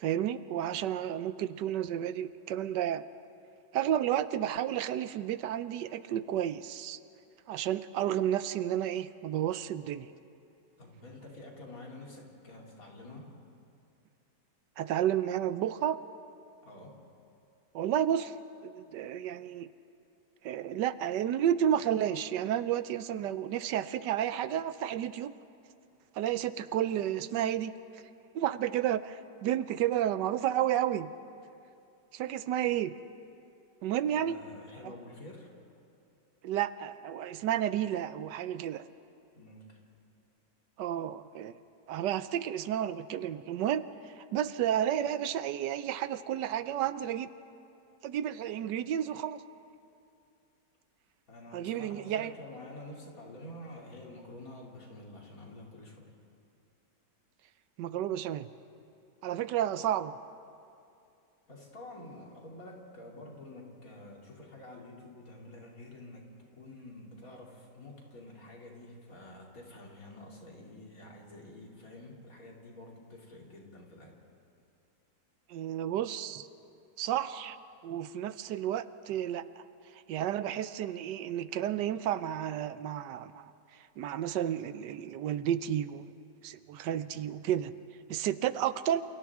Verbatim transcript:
فاهمني؟ وعشا ممكن تونة، زبادي، الكلام ده يعني. اغلب الوقت بحاول اخلي في البيت عندي اكل كويس عشان ارغم نفسي ان انا ايه مبوظش الدنيا. طب انت في اكله معينه نفسك تتعلمها؟ اتعلم ان انا اطبخها. اه. والله بص، يعني آه، لا، لان اليوتيوب ما خلاش. يعني انا دلوقتي مثلا لو نفسي هفتني على اي حاجه افتح اليوتيوب الاقي ست الكل اسمها ايه دي واحده كده، بنت كده معروفه قوي قوي، مش فاكر اسمها ايه. المهم يعني آه، هبه ابو الخير. لا، أو اسمها نبيله او حاجه كده. ممكن. اه، هبقى هفتكر اسمها وانا بتكلم. المهم، بس الاقي بقى يا باشا اي اي حاجه في كل حاجه، وهنزل اجيب اجيب الانجريدينتس وخلاص. انا اجيب بصراحه الإنج... في يعني. اكله معينه نفسي اتعلمها، هي المكرونه البشاميل عشان اعملها كل شويه. مكرونه بشاميل على فكره صعبه. بس طبعا خد بالك برضو انك تشوف الحاجة على اليوتيوب وتعملها، غير انك تكون بتعرف متقن الحاجة دي فتفهم هي ناقصة ايه، هي عايزة ايه، فاهم؟ الحاجات دي برضو بتفرق جدا في ده. آه، بص، صح وفي نفس الوقت لا. يعني انا بحس ان ايه ان الكلام ده ينفع مع مع مع, مع مثلا ال- ال- والدتي وخالتي وكده، الستات اكتر.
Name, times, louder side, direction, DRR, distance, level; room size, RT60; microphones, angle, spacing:
voice 1, 0.0-3.0 3.7-7.0 7.5-10.1 14.8-16.0 17.7-18.3 18.6-19.7 20.4-25.3 26.2-27.7 28.3-31.1 32.1-33.0 33.8-34.4 36.4-38.9 40.8-41.6 41.9-47.3 48.0-49.4 51.5-52.3 57.8-58.5 59.2-60.2 75.5-76.5 77.0-77.6 77.8-79.6 80.1-83.5 84.0-86.1 86.4-87.7 88.1-89.0, right 11 dB, 90° right, 14 dB, 1.3 m, -31 dB
voice 2, 10.8-13.3 16.6-17.0 34.1-35.5 39.3-39.8 51.3-56.1 61.5-74.2, left 1 dB, 55° left, -2 dB, 3.3 m, -48 dB
28.5 x 28.0 x 3.6 m, 2.6 s
omnidirectional pair, 1.8 m